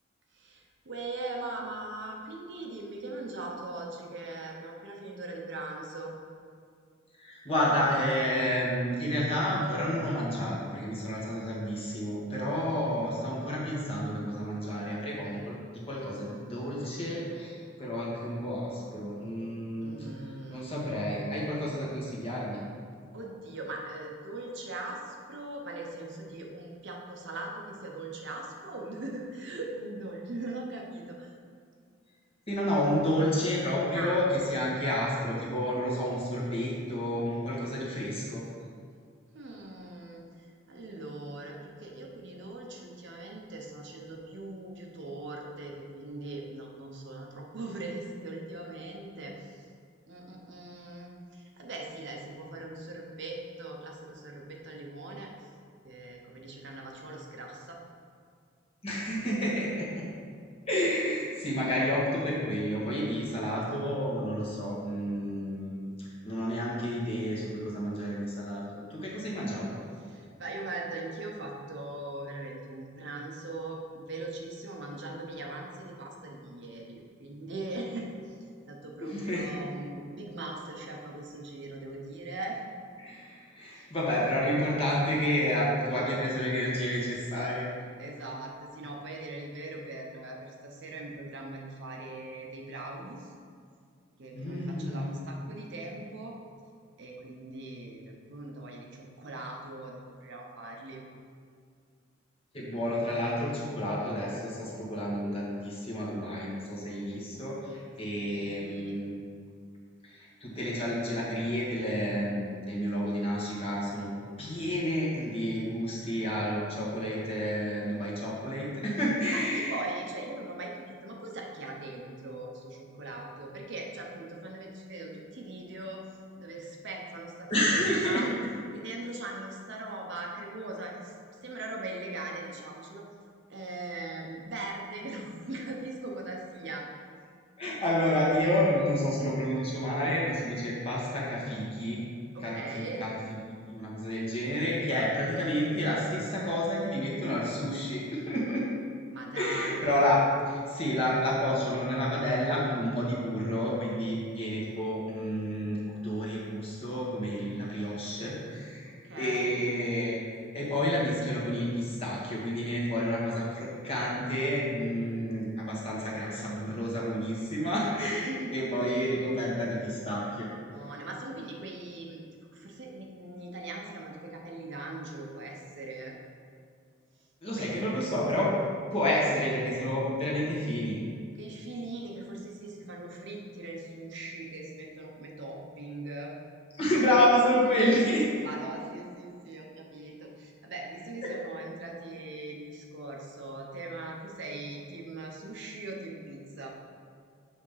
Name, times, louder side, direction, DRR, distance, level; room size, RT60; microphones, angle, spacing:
voice 1, 0.3-6.1 19.8-20.7 23.1-31.3 33.9-34.3 39.3-40.3 40.7-49.7 50.1-55.5 55.8-57.8 69.9-78.4 78.7-82.6 83.6-83.9 88.0-93.3 94.2-96.4 97.0-101.0 108.2-109.0 119.3-126.0 126.4-128.3 128.7-131.1 131.4-133.1 133.5-136.8 142.3-143.1 149.1-150.0 159.0-159.7 168.1-168.5 170.7-172.2 172.5-176.1 177.5-177.8 181.3-186.4 188.4-196.7, right 2 dB, 65° right, 0 dB, 0.9 m, -40 dB
voice 2, 7.2-15.6 15.8-19.9 20.5-22.6 32.5-38.4 58.8-60.1 60.7-69.8 79.0-79.5 83.0-87.7 94.3-95.1 102.5-109.2 110.0-114.1 114.4-119.8 127.5-128.3 137.6-142.0 142.4-148.7 149.4-150.2 150.5-160.2 160.5-170.5 177.4-178.5 178.9-181.0 186.8-188.2 191.2-191.3, equal, 30° left, -5 dB, 1.6 m, -30 dB
7.3 x 3.6 x 5.6 m, 2.2 s
head